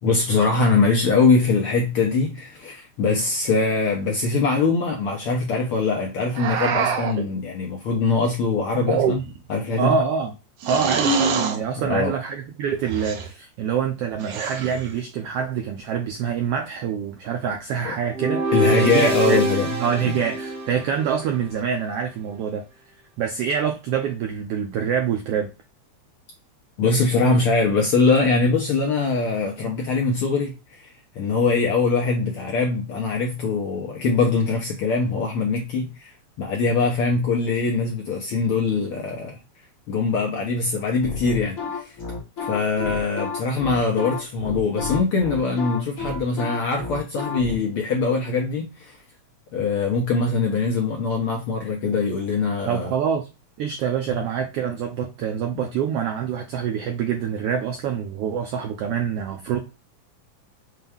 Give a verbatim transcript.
بص بصراحة أنا ماليش قوي في الحتة دي. بس بس في معلومة مش عارف أنت عارف ولا لأ. أنت عارف إن الراب أصلا من يعني المفروض إن هو أصله عربي أصلا؟ عارف الحتة دي؟ اه اه اه عارف طبعا. هي اصلا عايز اقول لك أه. حاجه، فكره ال- اللي هو انت لما في حد يعني بيشتم حد، كان مش عارف بيسمها ايه، مدح ومش عارف عكسها حاجه كده. الهجاء فهي أه الهجاء. اه الهجاء. فهي الكلام ده اصلا من زمان، انا عارف الموضوع ده. بس ايه علاقته ده بال... بال... بال... بالراب والتراب؟ بص بصراحة مش عارف، بس اللي أنا- يعني بص اللي أنا اتربيت عليه من صغري ان هو ايه اول واحد بتاع راب انا عرفته. اكيد برضو انت نفس الكلام، هو احمد مكي. بعديها بقى فاهم كل ايه الناس بتوع الصين دول آه، جم بقى بعديه، بس بعديه بكتير يعني. فبصراحة ما دورتش في الموضوع، بس ممكن نبقى نشوف حد مثلا. أنا عارف واحد صاحبي بيحب أوي الحاجات دي. آه، ممكن مثلا نبقى ننزل نقعد معاه في مرة كده يقول طب لنا. خلاص قشطة يا باشا، انا معاك كده. نظبط نظبط يوم. انا عندي واحد صاحبي بيحب جدا الراب اصلا، وهو صاحبه كمان عفروت.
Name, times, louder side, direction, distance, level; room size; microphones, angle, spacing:
voice 1, 0.0-10.0 11.8-12.1 17.8-17.9 18.5-19.7 20.0-20.1 26.8-36.1 36.4-39.4 39.9-41.9 42.5-49.0 49.5-52.9 54.1-54.2 55.5-55.6, left 4 dB, 75° left, 1.3 m, -22 dB
sound 1, 6.3-7.2 8.7-9.5 10.6-11.6 12.9-13.3 14.2-14.9, right 5 dB, 70° right, 1.7 m, -24 dB
voice 2, 9.8-10.3 10.7-18.4 18.7-19.4 19.8-22.6 23.2-25.5 52.6-53.3 53.6-59.6, right 7 dB, 90° right, 1.3 m, -26 dB
sound 2, 18.1-21.4, right 1 dB, 45° right, 0.9 m, -25 dB
sound 3, 41.0-47.6, left 4 dB, 45° left, 1.0 m, -31 dB
5.7 x 2.3 x 3.4 m
omnidirectional pair, 3.3 m